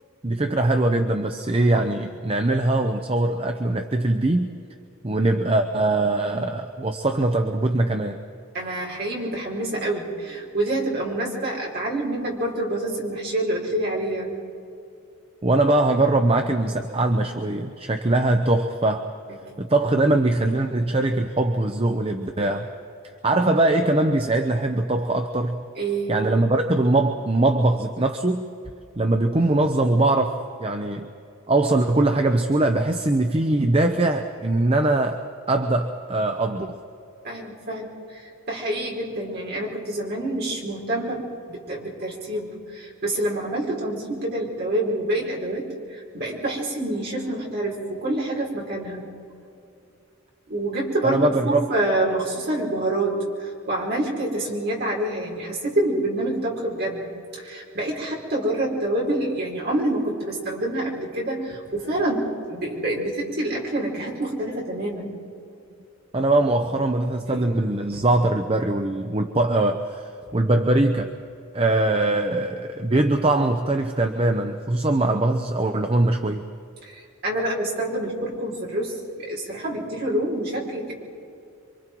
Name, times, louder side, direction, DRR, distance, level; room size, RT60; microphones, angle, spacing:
voice 1, 0.2-4.5 5.0-8.2 15.4-19.1 19.6-22.7 23.2-25.6 26.1-28.5 29.0-31.1 31.5-36.8 51.0-51.7 66.1-71.1 71.5-76.5, right 2 dB, 25° right, 6 dB, 0.8 m, -22 dB
voice 2, 5.1-5.4 8.5-14.3 25.8-26.2 37.2-49.0 50.5-57.0 57.4-65.1 67.3-67.5 67.9-68.1 76.8-80.9, right 1 dB, 50° right, -3 dB, 4.7 m, -27 dB
27.5 x 24.5 x 4.6 m, 2.6 s
head